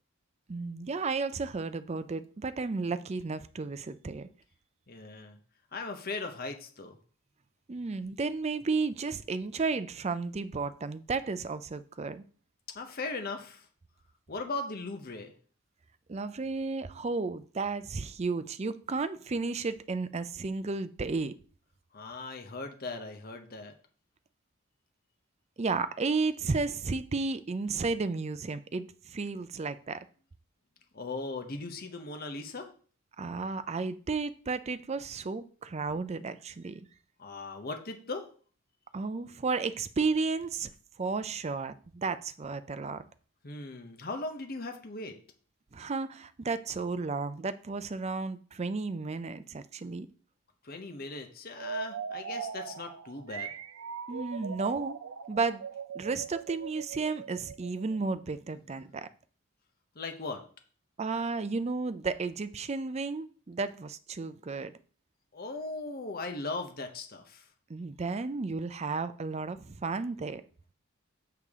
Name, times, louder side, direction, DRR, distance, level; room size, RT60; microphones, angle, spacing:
voice 1, 0.5-4.3 7.7-12.2 16.1-21.3 25.6-30.0 33.2-36.9 38.9-40.7 41.0-43.0 45.7-50.1 54.1-55.0 55.3-55.7 55.9-59.1 61.0-64.7 67.7-70.4, right 4 dB, 30° right, 13 dB, 0.4 m, -33 dB
voice 2, 4.9-5.4 5.7-7.0 12.7-13.7 14.3-15.3 21.9-23.7 30.9-32.7 37.2-38.3 43.4-45.2 50.6-53.5 58.8-58.9 59.9-60.4 65.3-67.5, left 3 dB, 45° left, 5 dB, 1.0 m, -38 dB
sound 1, 51.5-58.2, right 6 dB, 75° right, 0.6 m, -40 dB
6.9 x 6.6 x 3.6 m, 0.42 s
head